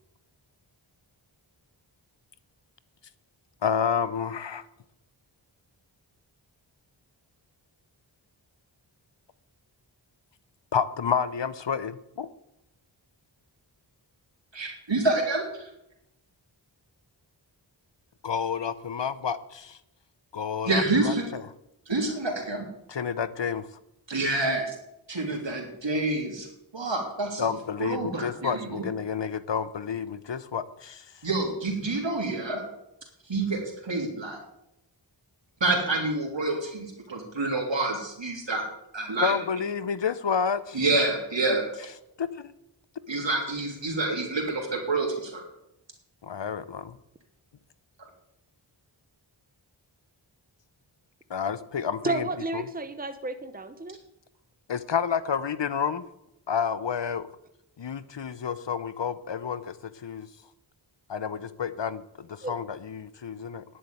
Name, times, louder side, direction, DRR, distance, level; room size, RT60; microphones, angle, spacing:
voice 1, 3.6-4.7 10.7-12.3 18.2-19.8 20.3-21.4 22.9-23.7 27.4-31.0 39.2-40.8 42.2-42.5 46.2-47.0 51.3-52.3 52.5-52.6 54.7-56.0 56.5-57.3 57.8-59.7 60.0-60.3 61.1-63.6, left 7 dB, 65° left, 15 dB, 0.8 m, -30 dB
voice 2, 14.5-15.7 20.7-21.3 21.9-22.6 24.1-24.7 25.1-26.5 26.7-27.5 27.8-28.9 31.2-32.6 33.3-34.4 35.6-38.6 38.9-39.3 40.7-41.7 43.1-45.4, right 2 dB, 70° right, 1 dB, 3.4 m, -28 dB
voice 3, 52.0-54.0 62.4-62.6, right 2 dB, 20° right, 9 dB, 1.0 m, -31 dB
10.5 x 7.8 x 8.8 m, 0.83 s
wide cardioid pair, 45°, 46 cm